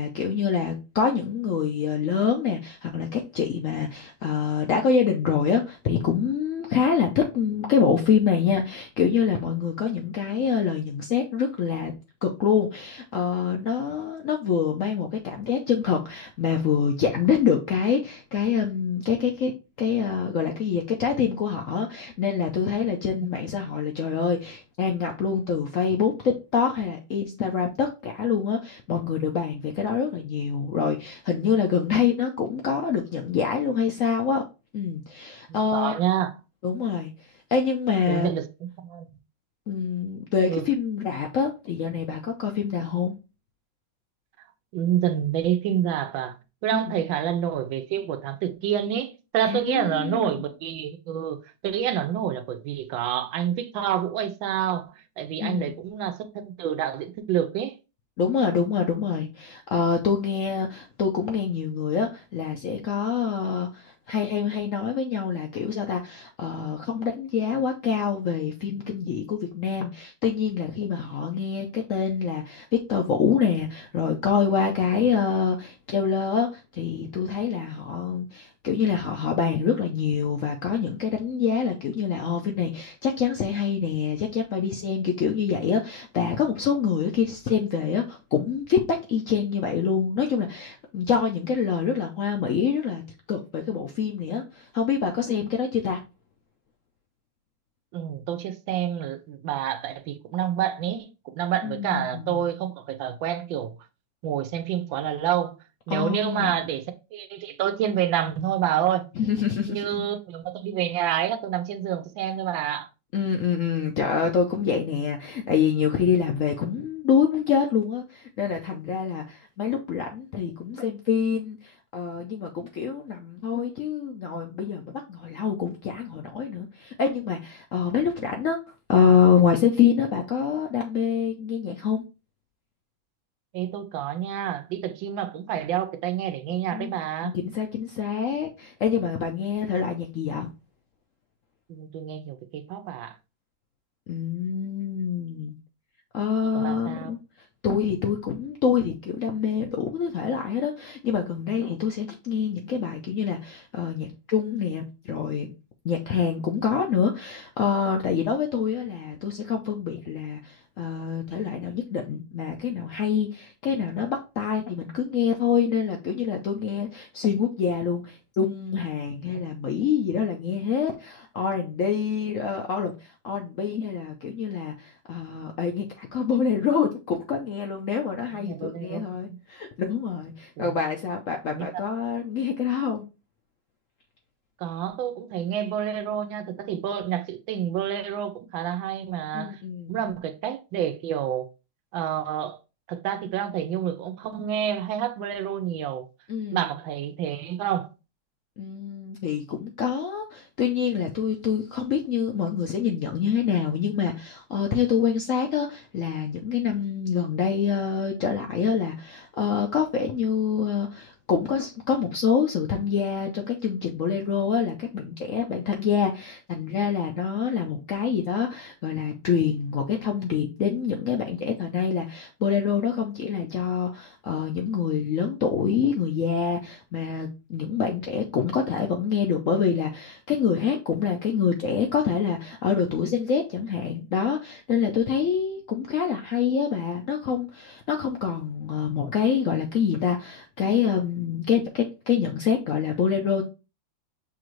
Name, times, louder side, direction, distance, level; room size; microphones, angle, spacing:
voice 1, 0.0-11.9 12.2-19.5 19.8-34.4 34.7-36.0 36.6-37.1 37.5-38.3 39.7-43.2 46.9-47.0 49.5-50.4 55.4-55.7 58.2-93.0 93.3-96.0 101.6-102.5 105.9-106.6 109.2-110.1 113.1-128.6 128.9-132.0 136.7-136.9 137.2-140.5 144.1-145.5 146.1-147.2 147.6-155.5 155.8-183.0 189.3-190.0 196.3-196.7 198.6-243.4, left 7 dB, 80° left, 0.7 m, -26 dB
voice 2, 35.5-36.3 38.1-38.5 38.8-39.1 40.5-40.6 44.7-46.3 46.6-57.7 97.9-103.8 104.2-105.6 105.9-106.8 107.1-109.1 109.7-112.9 133.5-137.3 141.7-143.2 146.5-147.1 178.3-179.4 180.6-180.8 181.5-181.7 184.6-189.6 189.9-191.5 191.9-192.6 192.9-196.1 196.5-197.9, right 10 dB, 90° right, 1.4 m, -28 dB
6.2 x 2.5 x 3.0 m
omnidirectional pair, 2.0 m